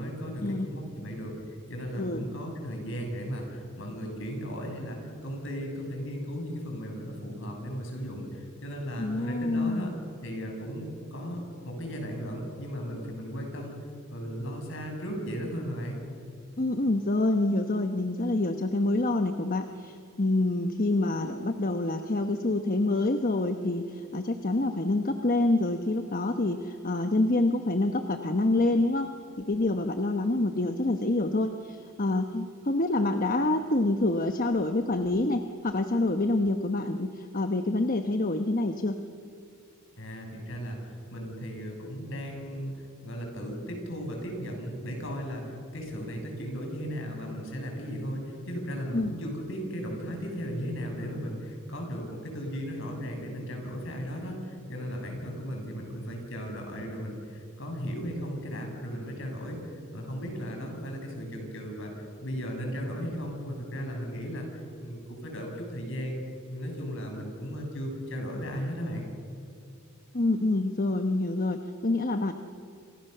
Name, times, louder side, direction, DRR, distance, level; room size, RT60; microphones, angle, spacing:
voice 1, 0.0-9.9 10.2-13.8 14.1-16.0 40.0-61.9 62.2-66.2 66.5-69.1, equal, 60° left, 2 dB, 7.2 m, -36 dB
voice 2, 9.0-9.9 16.6-29.1 29.4-39.0 48.9-49.1 70.1-72.3, left 2 dB, 40° left, 7 dB, 1.1 m, -27 dB
29.0 x 27.0 x 6.8 m, 2.4 s
head